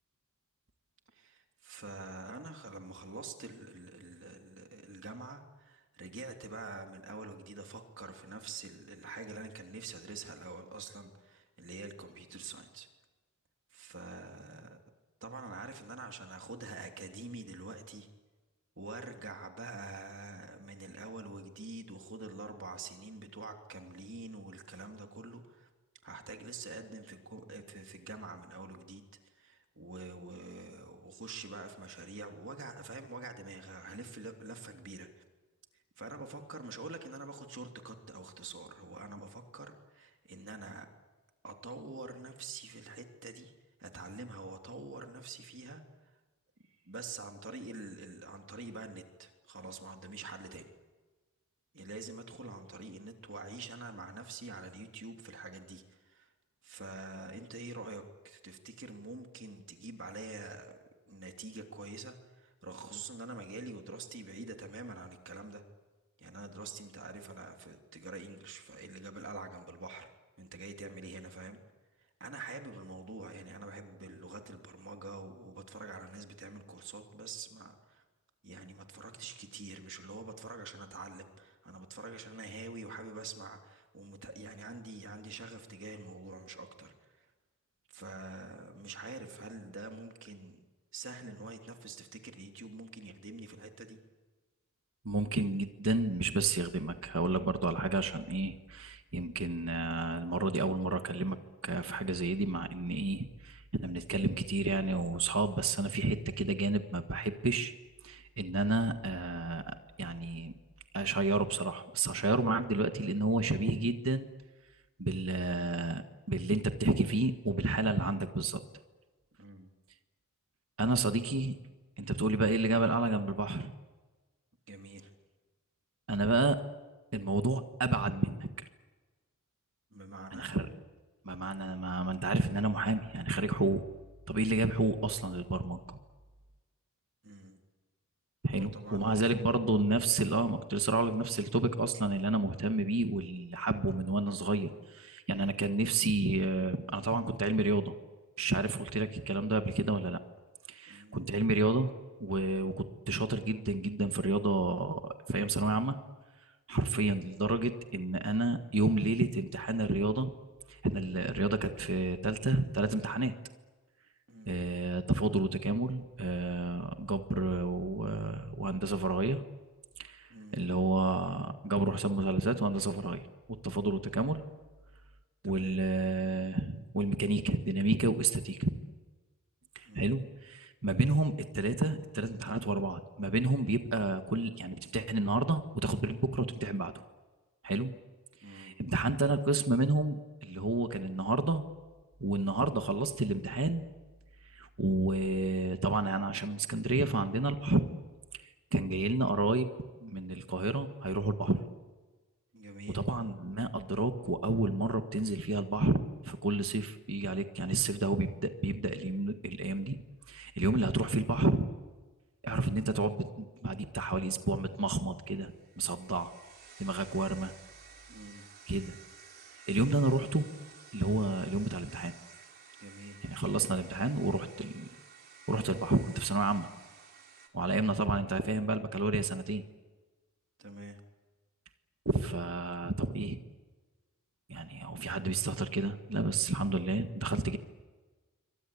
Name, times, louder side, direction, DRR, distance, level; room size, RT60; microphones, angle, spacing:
voice 1, 1.1-12.9 13.7-14.8 15.2-18.1 18.8-25.7 26.0-35.2 36.0-40.9 41.4-43.5 43.8-45.8 46.8-50.7 51.7-56.3 56.6-60.8 61.1-65.6 66.2-70.1 70.4-71.6 72.2-78.0 78.4-87.3 87.9-90.6 90.9-94.0 119.4-119.7 124.7-125.1 129.9-130.5 137.2-137.6 138.5-139.3 150.9-151.3 156.7-157.0 164.3-164.6 170.3-170.6 175.4-175.8 179.8-180.1 188.4-188.8 202.5-203.1 218.1-218.5 222.8-223.2 230.6-231.0, right 3 dB, 65° right, 4 dB, 3.3 m, -46 dB
voice 2, 95.0-101.4 101.6-107.7 108.0-110.5 110.9-114.3 115.0-116.0 116.3-118.6 120.8-121.5 122.0-123.7 126.1-126.6 127.1-128.5 130.3-130.7 131.2-133.8 134.3-136.0 138.4-147.9 148.4-150.2 150.7-151.9 152.2-156.0 156.7-160.3 160.8-163.3 164.4-169.4 170.0-170.3 170.5-173.2 173.6-174.4 175.4-178.7 179.7-186.9 187.6-187.9 188.5-191.6 192.2-193.8 194.6-197.8 198.7-199.7 200.0-201.6 202.9-206.0 206.2-210.0 210.3-211.6 212.4-216.3 216.8-217.5 218.7-219.0 219.7-220.5 220.9-222.1 223.2-224.9 225.5-226.7 227.5-229.6 232.0-233.4 234.5-237.6, right 2 dB, 85° right, 8 dB, 1.6 m, -30 dB
sound 1, 215.4-227.5, right 6 dB, 45° right, 4.0 m, -54 dB
27.5 x 24.5 x 8.6 m, 1.3 s
head